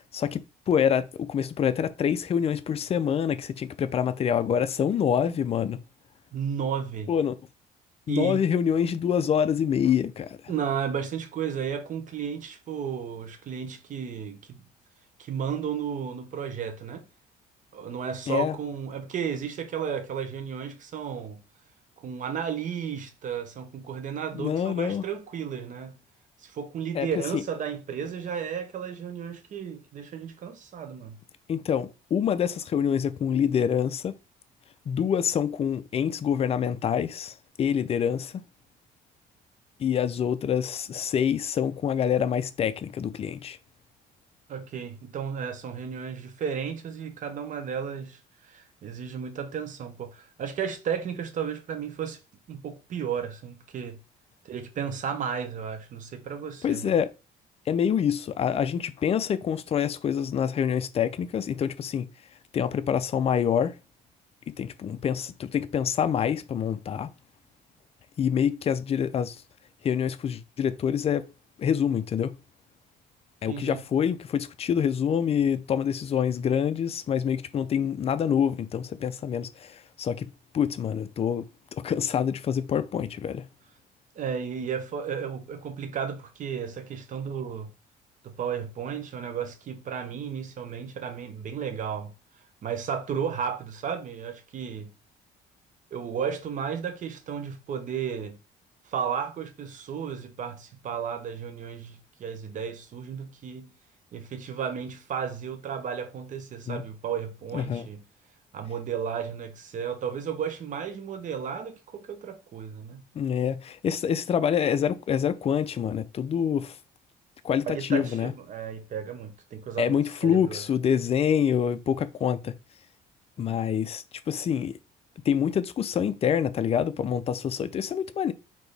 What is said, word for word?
Só que, pô, era, o começo do projeto era três reuniões por semana que você tinha que preparar material. Agora são nove, mano. Nove. Pô, não- nove E, reuniões de duas horas e meia, cara. não, é bastante coisa. Aí é com clientes, tipo, os clientes que, que, que mandam no, no projeto, né? Não é só É, com. É porque existe aquela, aquelas reuniões que são com analista, são com coordenador, que são não, mais não. tranquilas, né? Se for com É porque assim, liderança da empresa, já é aquelas reuniões que, que deixam a gente cansado, mano. então, uma dessas reuniões é com liderança, duas são com entes governamentais e liderança, e as outras seis são com a galera mais técnica do cliente. Ok, então é, são reuniões diferentes e cada uma delas exige muita atenção, pô. Acho que as técnicas talvez pra mim fosse um pouco pior, assim, porque teria que pensar mais, eu acho. Não sei pra você, Pois mas. é, é meio isso. A, a gente pensa e constrói as coisas nas reuniões técnicas, então, tipo assim, tem uma preparação maior e tem, tipo, um, pensa, tu tem que pensar mais pra montar, e meio que as, dire- as reuniões com os diretores é resumo, entendeu? É o que já Entendi. foi, o que foi discutido, resume, toma decisões grandes, mas meio que, tipo, não tem nada novo, então você pensa menos. Só que, putz, mano, eu tô, tô cansado de fazer PowerPoint, velho. É, e é, fo- é, é complicado porque essa questão do, do PowerPoint é um negócio que pra mim inicialmente era bem, bem legal, mas saturou rápido, sabe? Acho que eu gosto mais da questão de poder falar com as pessoas e participar lá das reuniões que as ideias surgem do que efetivamente fazer o trabalho acontecer, Hum. sabe? O Aham. PowerPoint, a modelagem no Excel. Talvez eu goste mais de modelar do que qualquer outra coisa, né? É. Esse, esse trabalho é zero, é zero quant, mano. É tudo f- qualitativo, né? Qualitativo, é, e pega muito. Tem que usar É muito muito cérebro. fluxo, desenho, e pouca conta. Mas, tipo assim, tem muita discussão interna, tá ligado? Pra montar a solução. Então isso é muito maneiro.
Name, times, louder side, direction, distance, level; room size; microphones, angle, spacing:
voice 1, 0.1-5.8 7.1-7.3 8.1-10.5 18.3-18.5 24.3-25.0 26.9-27.1 27.3-27.4 31.5-34.1 34.9-38.4 39.8-43.6 56.6-57.1 57.7-62.1 62.5-63.8 64.5-67.1 68.2-69.4 69.8-71.2 71.6-72.4 73.4-81.5 81.8-83.4 106.7-106.8 107.5-107.9 113.1-116.8 117.4-118.3 119.8-122.5 123.4-124.8 125.2-128.3, left 8 dB, 35° left, 0.4 m, -26 dB
voice 2, 6.3-7.1 8.1-8.4 10.5-14.6 15.2-17.0 17.7-21.4 22.0-26.0 26.4-31.2 44.5-52.2 52.5-54.0 54.4-56.9 73.5-73.8 84.1-87.7 88.2-92.1 92.6-94.9 95.9-98.4 98.8-103.7 104.1-108.0 108.5-113.0 117.6-120.6, right 7 dB, 50° right, 0.8 m, -33 dB
4.3 x 2.9 x 3.3 m
cardioid pair, 110°, 17 cm